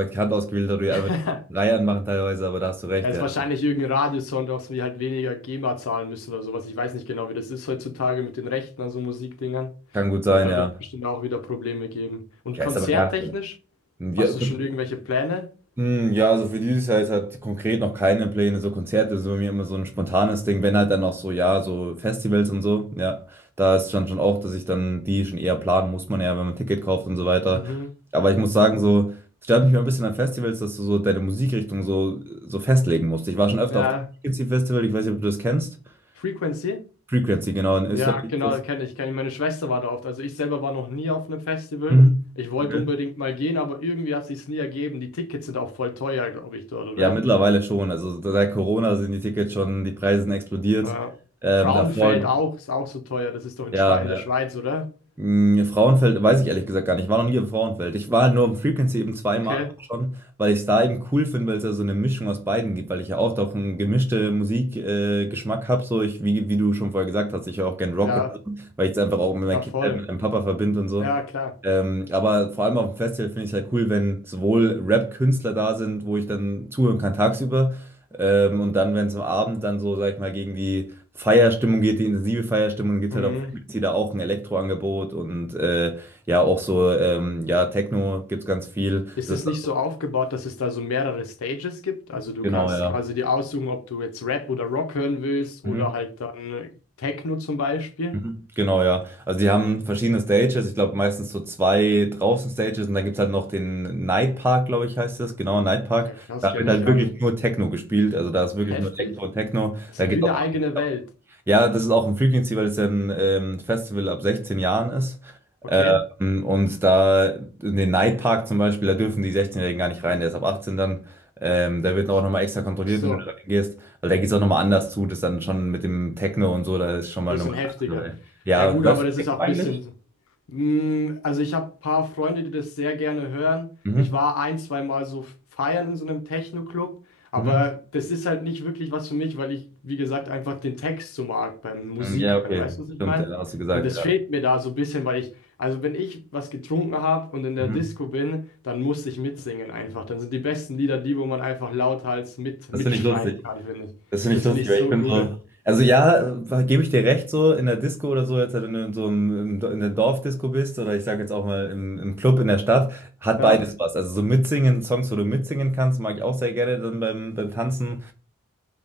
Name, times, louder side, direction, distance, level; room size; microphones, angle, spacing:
voice 1, 0.0-1.1 1.5-3.2 9.9-10.7 12.5-13.3 14.0-14.7 15.8-27.8 28.1-29.2 29.5-33.9 34.2-35.7 37.1-38.1 38.4-38.6 41.9-42.2 42.7-42.8 47.0-50.9 51.4-52.2 53.7-54.2 55.2-59.6 59.9-68.2 68.5-71.1 71.6-77.8 78.1-83.3 83.7-89.4 92.4-92.9 95.6-95.9 98.2-110.2 110.8-110.9 111.5-115.2 115.7-121.0 121.4-127.6 127.9-128.1 128.5-129.0 129.4-129.7 133.9-134.1 137.4-137.6 142.0-142.7 143.0-144.1 147.7-147.8 152.7-153.3 154.1-155.3 155.7-168.1, right 1 dB, 10° right, 0.3 m, -22 dB
voice 2, 0.9-1.4 3.0-9.7 10.3-10.6 10.9-13.5 14.2-15.5 27.5-27.9 33.7-34.0 36.2-36.8 37.9-42.0 42.4-47.2 50.8-51.1 51.6-54.9 59.5-59.7 68.0-68.3 69.5-70.0 71.0-71.6 83.1-83.5 89.2-96.7 97.0-98.2 106.3-107.1 108.7-109.2 109.9-111.0 115.8-116.0 122.9-123.2 127.3-128.1 128.6-129.8 130.5-133.7 134.0-136.9 137.3-143.3 143.7-145.3 145.6-153.9 154.3-155.3 163.4-163.6, left 3 dB, 85° left, 0.5 m, -27 dB
3.5 x 2.2 x 3.8 m
head